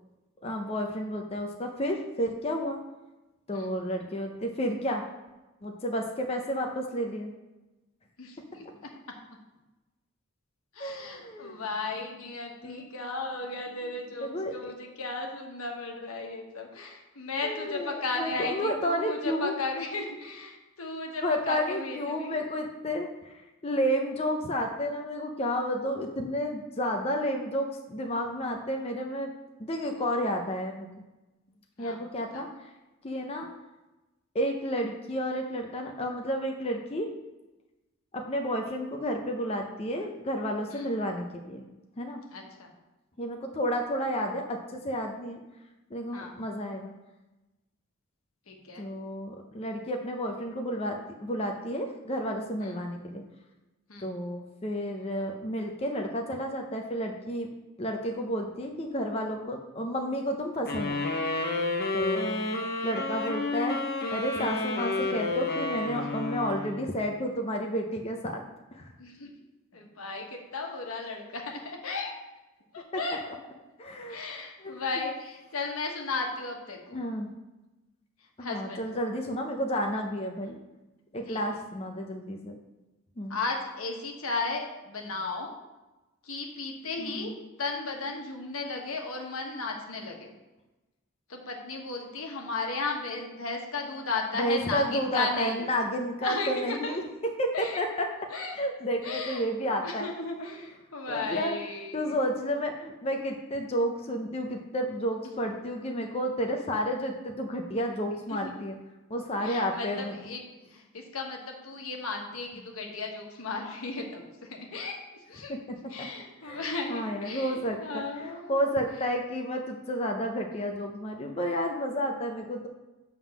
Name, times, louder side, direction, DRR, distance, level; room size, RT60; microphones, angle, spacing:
voice 1, 0.4-2.8 3.5-5.0 5.6-7.3 10.8-11.6 12.6-12.8 13.8-13.9 14.2-14.7 17.4-19.6 21.2-29.3 29.6-30.9 31.8-32.5 33.0-33.5 34.3-37.1 38.1-41.6 42.0-42.2 43.2-45.4 45.9-46.9 48.8-53.2 54.0-57.5 57.8-61.0 61.9-62.4 62.8-63.8 64.1-68.4 68.7-68.9 72.9-73.0 73.8-74.3 74.6-74.8 76.9-77.3 78.4-80.6 81.1-82.6 83.2-83.4 87.0-87.3 94.4-97.0 97.4-98.1 98.5-100.1 101.1-101.5 101.9-108.8 109.1-110.1 115.5-115.8 116.4-122.7, equal, 30° left, 2 dB, 0.6 m, -31 dB
voice 2, 8.2-8.9 10.7-22.4 31.8-32.0 32.3-32.4 40.7-40.9 42.3-42.7 46.1-46.4 48.5-48.9 52.6-52.7 53.9-54.1 69.0-69.3 69.7-72.1 72.7-73.2 74.1-77.0 78.4-78.8 81.3-81.4 83.3-85.6 86.2-87.3 87.6-90.3 91.3-95.6 96.2-97.0 97.5-97.8 98.3-98.6 99.0-102.2 105.7-105.8 108.3-108.5 109.4-110.4 110.7-115.6 115.9-118.6, left 3 dB, 85° left, 1 dB, 1.3 m, -35 dB
sound 1, 60.7-67.1, left 2 dB, 50° left, 1.0 m, -30 dB
7.7 x 3.6 x 5.9 m, 1.1 s
head